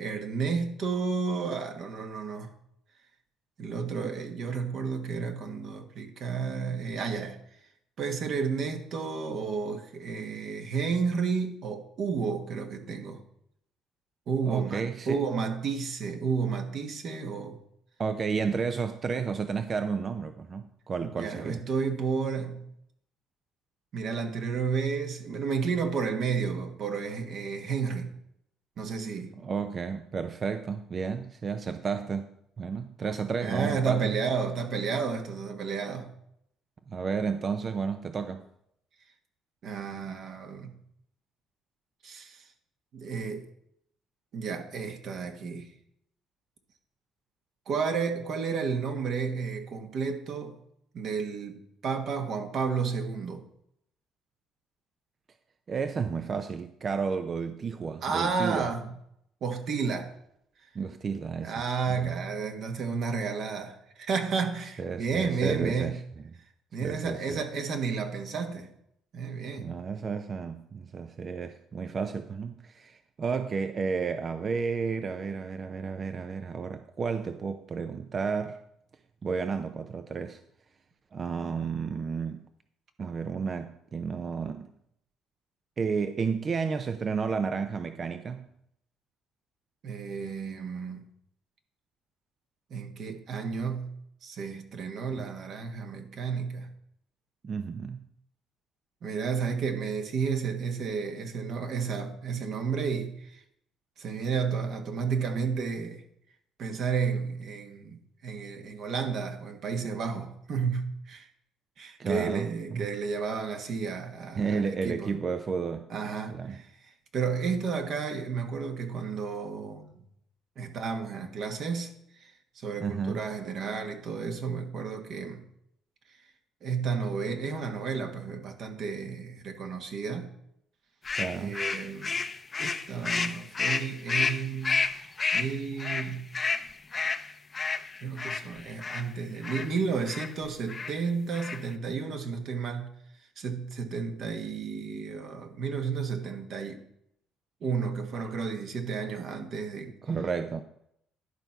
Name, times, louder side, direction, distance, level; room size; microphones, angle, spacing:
voice 1, 0.0-2.5 3.6-7.4 8.0-13.2 14.3-17.6 21.2-22.7 23.9-28.1 28.8-29.3 33.4-36.1 39.6-40.8 42.0-42.4 42.9-43.4 44.3-45.7 47.7-50.6 50.9-53.5 58.0-58.9 59.4-60.1 61.4-65.9 66.7-68.7 69.1-69.7 89.8-91.1 92.7-94.0 94.2-96.7 99.0-103.4 104.0-106.0 106.6-111.3 111.8-115.1 115.9-120.0 120.6-125.4 126.6-130.3 131.3-132.2 132.6-134.8 135.3-136.3 138.0-142.9 143.4-146.8 147.6-149.9, right 5 dB, 60° right, 1.5 m, -32 dB
voice 2, 14.5-15.2 18.0-21.6 29.4-34.1 36.9-38.4 55.7-58.7 60.7-61.5 61.9-62.1 64.8-66.0 66.8-67.4 69.6-78.6 79.2-80.4 81.1-82.4 83.0-84.7 85.8-88.5 95.1-95.3 97.4-98.1 112.0-112.9 114.3-115.9 116.3-116.6 122.8-123.3 131.2-131.6 150.0-150.6, right 5 dB, 45° right, 0.6 m, -32 dB
sound 1, 131.1-139.1 139.4-139.7 140.1-140.3 140.7-141.0 141.3-141.8, left 4 dB, 35° left, 0.7 m, -30 dB
11.5 x 4.5 x 5.5 m
hypercardioid pair, 60°, 0 cm